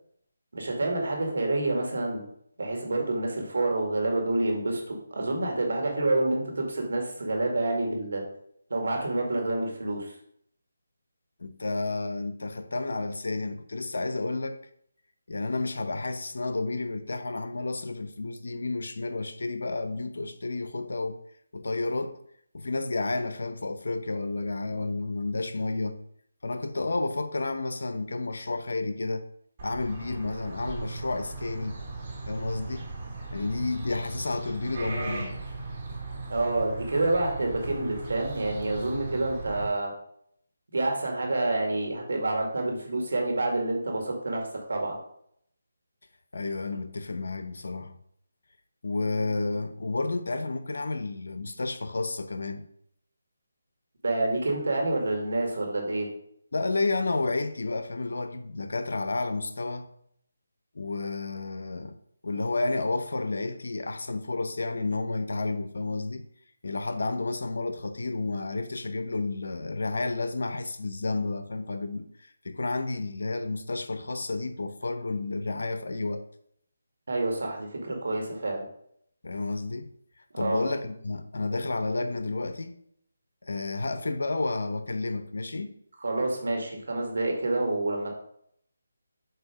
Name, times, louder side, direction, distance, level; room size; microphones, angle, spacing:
voice 1, 0.5-2.3 2.6-8.2 8.7-10.1 36.3-39.9 40.7-45.0 54.0-56.1 77.1-78.7 80.3-80.7 86.0-88.1, right 2 dB, 70° right, 2.1 m, -28 dB
voice 2, 11.4-14.6 15.3-21.2 21.5-22.2 22.5-26.0 26.4-29.3 29.6-31.8 32.3-32.9 33.3-35.4 46.3-48.0 48.8-52.6 56.5-59.9 60.7-61.9 62.2-66.2 66.6-72.0 72.4-76.3 79.2-79.9 80.4-82.8 83.4-85.7, left 3 dB, 75° left, 0.8 m, -31 dB
sound 1, 29.6-39.7, right 3 dB, 30° right, 1.7 m, -38 dB
7.7 x 2.9 x 4.9 m
figure-of-eight pair, 160°, 0 cm